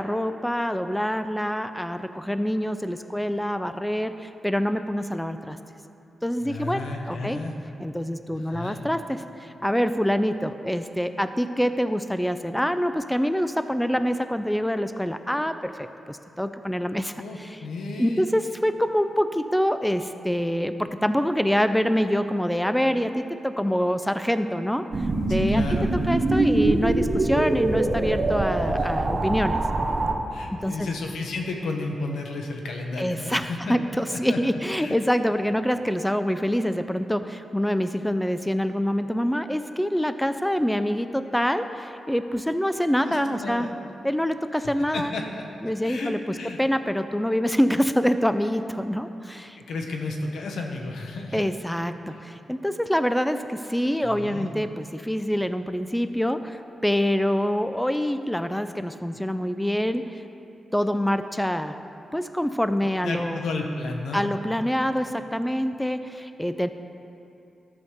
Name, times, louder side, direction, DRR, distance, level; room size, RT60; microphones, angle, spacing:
voice 1, 0.0-5.6 6.2-7.4 7.8-17.6 18.0-29.6 30.5-30.9 33.0-43.7 44.0-45.1 45.6-49.6 51.3-60.2 60.7-61.8 62.1-63.4 64.1-66.7, equal, 5° left, 10 dB, 0.3 m, -26 dB
voice 2, 6.4-7.5 8.3-8.8 17.1-18.2 25.3-25.9 28.8-29.0 30.3-34.4 34.8-35.0 43.0-43.7 44.6-45.2 45.8-46.6 49.7-51.5 52.1-52.2 54.0-54.5 63.0-64.3, left 3 dB, 90° left, 2 dB, 1.2 m, -33 dB
sound 1, 24.9-30.1, right 2 dB, 35° right, 0.8 m, -23 dB
12.5 x 5.2 x 6.5 m, 2.8 s
wide cardioid pair, 115°, 0 cm